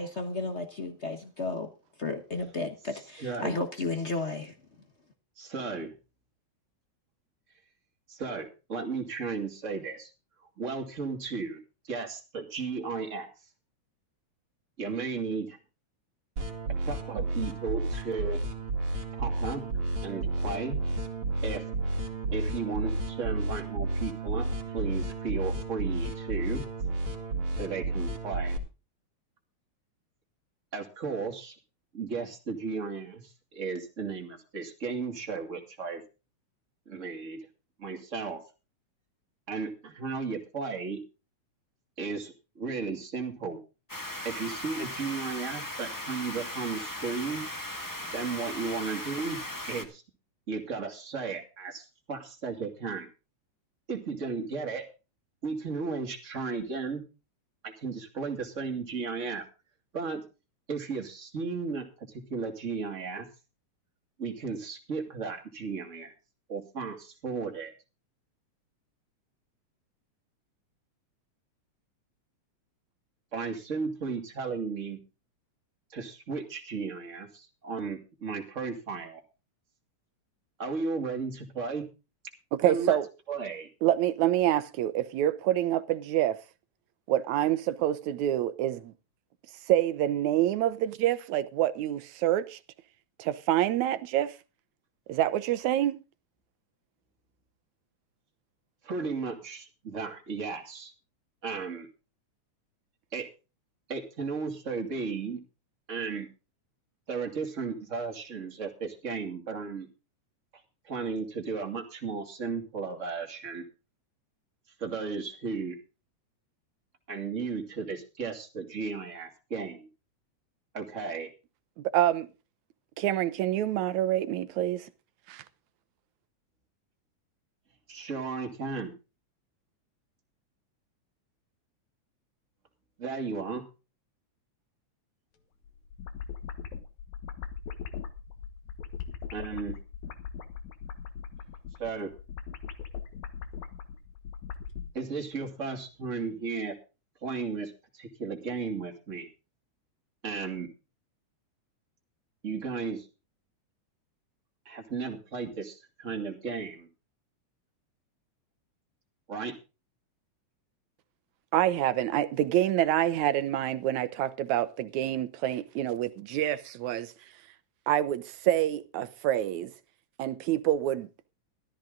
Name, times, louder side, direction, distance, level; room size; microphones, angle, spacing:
voice 1, 0.0-1.7 2.0-4.5, left 3 dB, 65° left, 0.6 m, -33 dB
voice 2, 3.2-3.5 5.4-5.9 8.1-10.1 10.6-11.6 11.9-13.3 14.8-15.6 16.8-18.4 19.2-19.6 20.0-20.8 21.4-21.7 22.3-26.6 27.5-28.6 30.7-31.6 31.9-36.0 36.9-37.4 37.8-38.4 39.5-41.0 42.0-43.6 44.2-47.4 48.1-49.4 49.7-50.0 50.5-53.1 53.9-54.9 55.4-57.0 57.6-59.4 59.9-60.2 60.7-63.3 64.2-66.1 66.5-67.7 73.3-75.0 75.9-79.2 80.6-81.8 82.6-83.0 83.3-83.7 98.8-100.9 101.4-101.9 103.1-103.3 103.9-105.4 105.9-106.3 107.1-109.9 110.8-113.6 114.8-115.8 117.1-119.9 120.7-121.3 127.9-128.9 133.0-133.6 139.3-139.7 141.8-142.1 144.9-146.7 147.2-149.3 150.2-150.7 152.4-153.1 154.7-156.9 159.3-159.6, right 4 dB, 25° right, 2.4 m, -35 dB
sound 1, 16.4-28.6, right 2 dB, 50° right, 3.2 m, -31 dB
sound 2, 43.9-49.8, left 1 dB, 15° left, 0.6 m, -38 dB
voice 3, 82.5-83.1 83.8-86.4 87.1-88.9 89.7-92.6 93.2-94.4 95.1-96.0 121.9-122.3 123.0-124.9 125.3-125.4 161.5-167.1 167.9-169.7 170.2-171.1, right 12 dB, 80° right, 2.2 m, -27 dB
sound 3, 135.6-144.9, left 7 dB, 80° left, 2.7 m, -40 dB
14.0 x 13.0 x 3.8 m
omnidirectional pair, 3.3 m